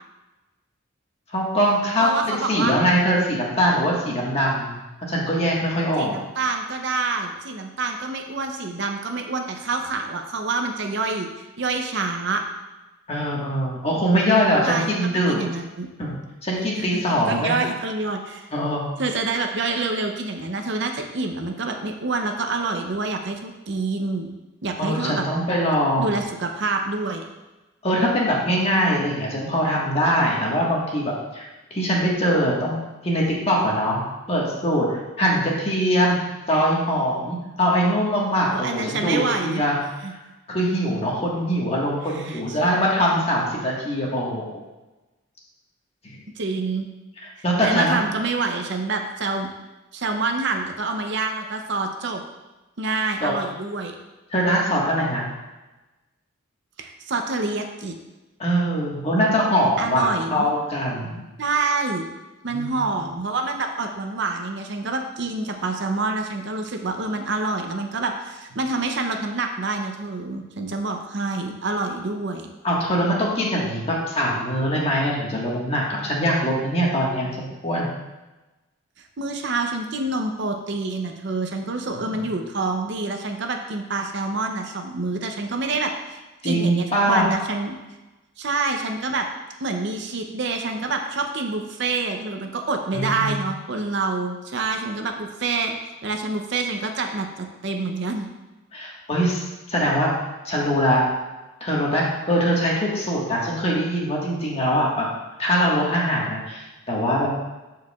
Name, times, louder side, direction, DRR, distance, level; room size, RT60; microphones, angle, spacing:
voice 1, 1.3-4.8 5.1-6.1 13.1-15.4 16.0-16.2 16.4-17.5 18.5-18.8 24.8-26.1 27.8-34.0 34.3-36.2 36.5-39.8 40.5-44.6 46.0-46.2 47.2-48.0 53.2-53.4 54.3-55.2 58.4-61.2 62.5-62.8 72.6-77.9 82.0-82.1 86.4-87.3 92.9-93.3 98.7-100.1 100.4-101.0 101.6-105.1 105.4-107.3, equal, 30° left, -3 dB, 1.5 m, -22 dB
voice 2, 2.0-2.7 6.0-12.4 14.6-15.9 16.8-17.0 17.3-18.5 19.0-24.3 24.6-25.2 26.0-27.2 38.5-39.6 40.0-40.1 42.1-42.6 46.4-46.9 47.6-49.5 49.9-52.2 52.8-54.0 56.8-57.9 59.8-60.5 61.4-62.1 62.4-72.5 79.2-87.8 88.4-89.3 89.6-95.7 96.0-97.3 97.6-98.3, right 3 dB, 60° right, 4 dB, 0.7 m, -27 dB
13.0 x 4.7 x 2.4 m, 1.1 s
head